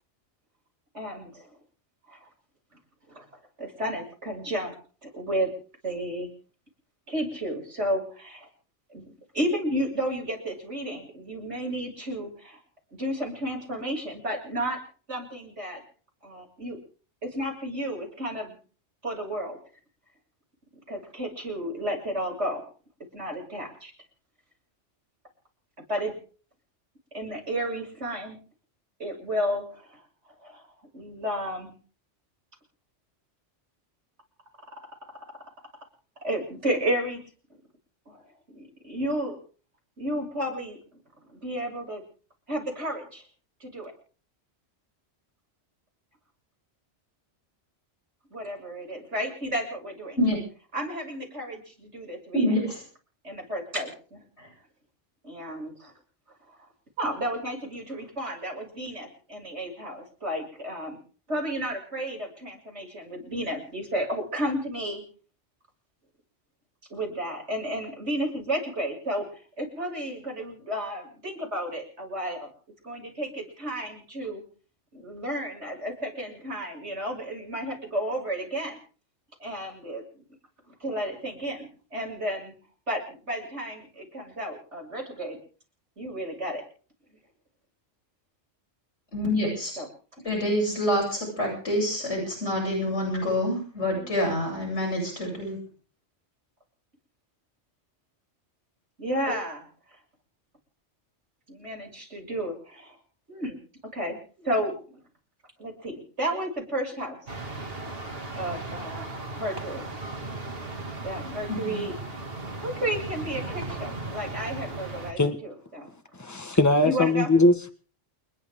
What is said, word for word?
And the Sun is conjunct with the Ketu. So even you, though you get this reading, you may need to do some transformation, but not something that uh, you, it's not for you, it's kind of for the world. Because Ketu lets it all go. It's not attached. But it, in the Aries sign, it will um, it, the Aries, you you'll probably be able to have the courage to do it. Whatever it is, right? See, that's what we're doing. Yeah. I'm having the courage to do this reading yes. in the first place. And oh, that was nice of you to respond. That was Venus in the eighth house. Like, um, probably you're not afraid of transformation with Venus. You say, oh, come to me with that. And and Venus is retrograde, so it's probably going to uh, think about it a while. It's going to take its time to learn a, a second time, you know. You might have to go over it again and uh, to let it sink in. And then, but by the time it comes out of retrograde, you really got it. Yes, so. It is lots of practice. It's not in one go, but yeah, I managed to do it. Yeah, you managed to do it. Hmm. Okay, so let's see. That was the first house of uh, Mercury. Yeah, Mercury. Mercury can be a trickster, like I have verbalized Can, too. So, can I add you want to something to go? this?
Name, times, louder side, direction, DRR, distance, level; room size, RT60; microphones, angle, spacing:
voice 1, 0.9-1.5 2.1-2.2 3.1-3.3 3.6-4.7 5.0-5.5 5.8-6.3 7.1-8.5 8.9-9.0 9.3-12.6 13.0-14.8 15.1-15.8 16.2-16.8 17.2-18.6 19.0-19.6 20.9-22.6 23.1-23.9 25.9-26.1 27.1-28.4 29.0-30.0 30.4-30.6 30.9-31.8 36.2-37.2 38.1-38.2 38.5-39.4 40.0-40.8 41.3-42.0 42.5-43.2 43.6-43.9 48.3-50.2 50.7-52.5 53.2-54.2 55.2-55.9 57.0-61.0 61.3-65.0 66.9-69.3 69.6-72.5 72.8-74.4 74.9-78.8 79.4-80.0 80.8-82.5 82.9-85.4 86.0-86.6 89.8-89.9 93.9-94.1 99.0-99.7 101.5-103.0 103.3-103.6 103.9-104.8 105.6-107.2 108.4-109.8 111.0-112.0 112.4-115.9 116.8-117.3, equal, 75° right, 1 dB, 7.3 m, -32 dB
voice 2, 52.3-52.8 54.4-54.5 89.1-89.8 90.2-95.6 111.5-111.8, left 1 dB, 70° left, -1 dB, 8.2 m, -27 dB
sound 1, 107.3-115.1, right 2 dB, 55° right, 2.7 m, -36 dB
voice 3, 116.1-117.7, left 2 dB, 15° left, 7 dB, 1.5 m, -21 dB
29.0 x 11.0 x 3.8 m, 0.41 s
omnidirectional pair, 1.2 m